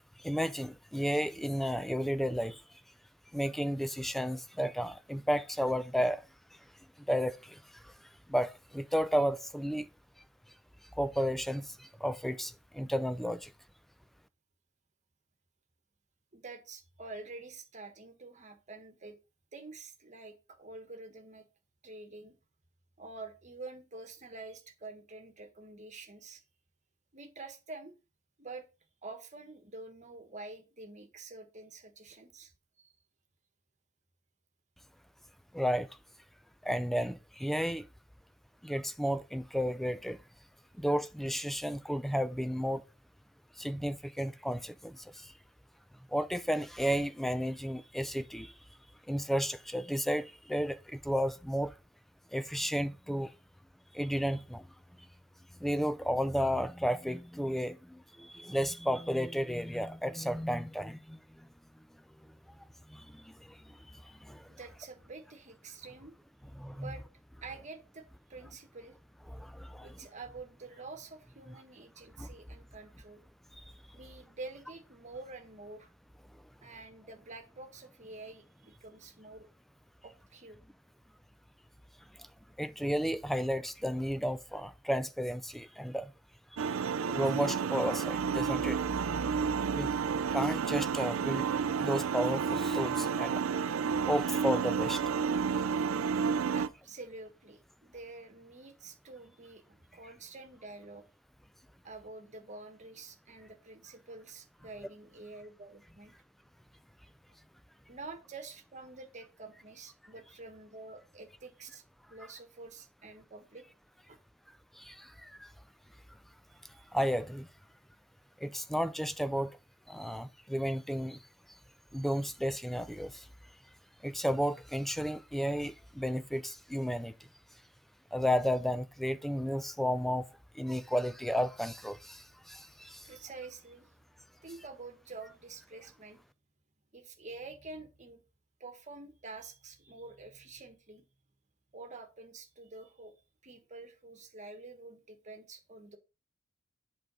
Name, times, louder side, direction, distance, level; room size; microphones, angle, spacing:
voice 1, 0.2-2.6 3.3-6.2 7.1-7.6 8.3-9.9 11.0-13.5 35.5-35.9 36.6-37.8 38.6-40.2 40.8-42.8 43.6-45.0 46.1-48.5 49.1-51.7 52.3-53.3 53.9-54.6 55.6-61.2 62.9-63.3 64.2-64.4 66.6-66.9 69.3-69.9 72.2-72.3 82.6-86.1 87.1-88.8 89.7-89.9 90.3-93.4 94.1-95.0 114.8-115.5 116.9-117.5 118.4-119.5 119.9-121.2 121.9-123.2 124.0-127.1 128.1-130.3 130.6-133.0, equal, ahead, 0.3 m, -32 dB
voice 2, 16.3-19.2 19.5-21.5 21.8-22.4 23.0-26.4 27.1-27.9 28.4-28.6 29.0-32.5 32.8-32.9 64.5-66.2 66.7-67.0 67.4-69.0 69.8-73.2 73.9-75.9 76.6-79.5 80.0-80.6 95.9-101.0 101.8-106.1 107.9-111.8 112.1-113.6 114.1-114.2 116.5-116.9 128.1-128.2 133.0-133.9 134.4-136.2 136.9-138.2 138.6-141.0 141.7-143.1 143.4-146.0, right 3 dB, 35° right, 1.3 m, -48 dB
sound 1, 86.6-96.7, right 6 dB, 90° right, 0.4 m, -31 dB
7.8 x 3.7 x 5.3 m
head